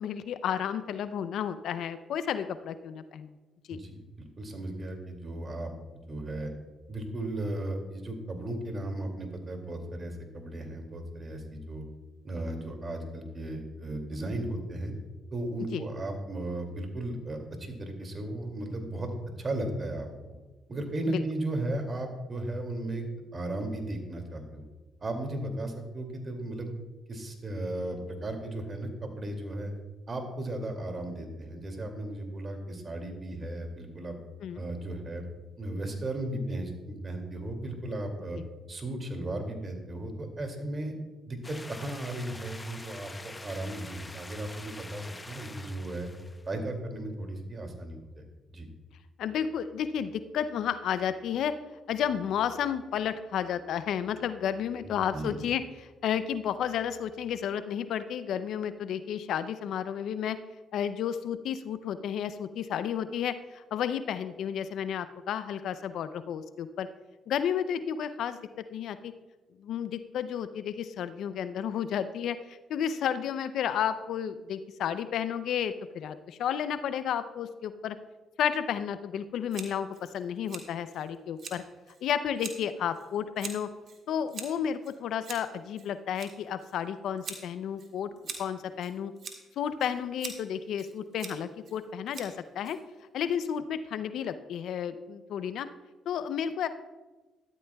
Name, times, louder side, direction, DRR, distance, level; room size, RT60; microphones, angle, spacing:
voice 1, 0.0-3.3 3.7-3.8 15.7-15.8 21.1-21.2 34.4-34.6 38.4-38.5 49.2-51.5 51.9-60.4 60.7-66.9 67.3-68.4 68.7-69.1 69.6-78.0 78.4-79.9 80.1-81.6 82.0-83.7 84.1-88.1 88.4-89.1 89.6-92.8 93.1-95.7 96.1-96.7, left 8 dB, 70° left, 12 dB, 0.5 m, -32 dB
voice 2, 3.7-6.5 6.9-11.8 12.2-14.9 15.3-19.1 19.4-20.1 20.7-24.6 25.0-26.7 27.1-29.7 30.1-34.1 34.6-35.2 35.6-38.4 38.7-40.9 41.3-43.1 43.4-46.1 46.5-48.2 48.5-48.7 54.8-55.4, right 1 dB, 40° right, 4 dB, 2.4 m, -35 dB
sound 1, 41.4-46.5, left 2 dB, 20° left, 0.8 m, -45 dB
Scissors, 79.5-93.2, right 5 dB, 60° right, 1.8 m, -46 dB
14.0 x 12.5 x 2.3 m, 1.2 s
supercardioid pair, 55°, 0 cm